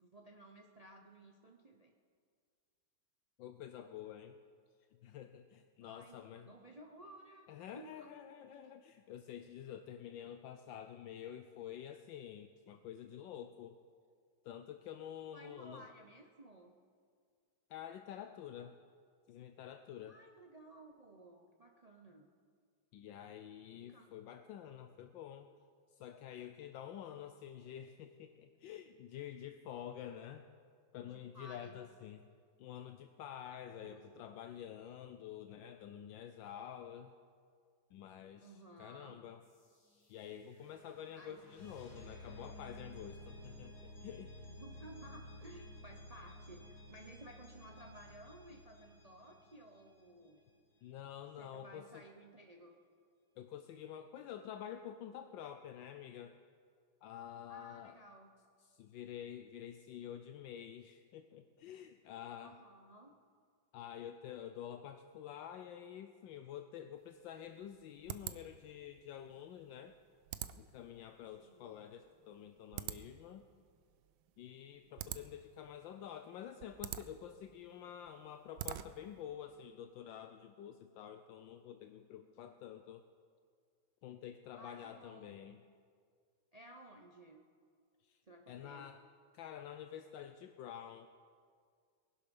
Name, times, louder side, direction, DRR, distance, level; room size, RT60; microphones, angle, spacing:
voice 1, 0.0-1.9 5.8-7.5 7.7-8.1 8.5-8.6 15.3-16.7 20.0-22.3 23.7-24.1 31.0-31.8 33.7-34.3 38.4-39.2 41.1-41.4 44.5-50.4 51.4-52.7 57.5-58.3 62.4-63.1 71.4-71.8 84.5-85.4 86.5-87.4 88.3-88.9, right 1 dB, 60° right, 3 dB, 0.4 m, -56 dB
voice 2, 3.4-4.4 5.0-6.5 7.5-13.8 14.4-15.9 17.7-18.8 19.3-20.2 22.9-25.5 25.9-30.4 30.9-32.2 32.6-37.1 37.9-39.4 40.1-44.3 50.8-52.0 53.4-56.4 57.0-58.0 58.6-62.6 63.7-70.0 70.6-73.5 74.4-83.0 84.0-85.6 88.0-88.2 88.5-89.0 89.3-91.1, left 10 dB, 75° left, 8 dB, 1.3 m, -49 dB
sound 1, 39.4-50.2, left 1 dB, 55° left, 2.8 m, -54 dB
sound 2, 67.0-79.2, right 12 dB, 90° right, 1.4 m, -48 dB
20.0 x 11.5 x 5.3 m, 2.1 s
omnidirectional pair, 2.1 m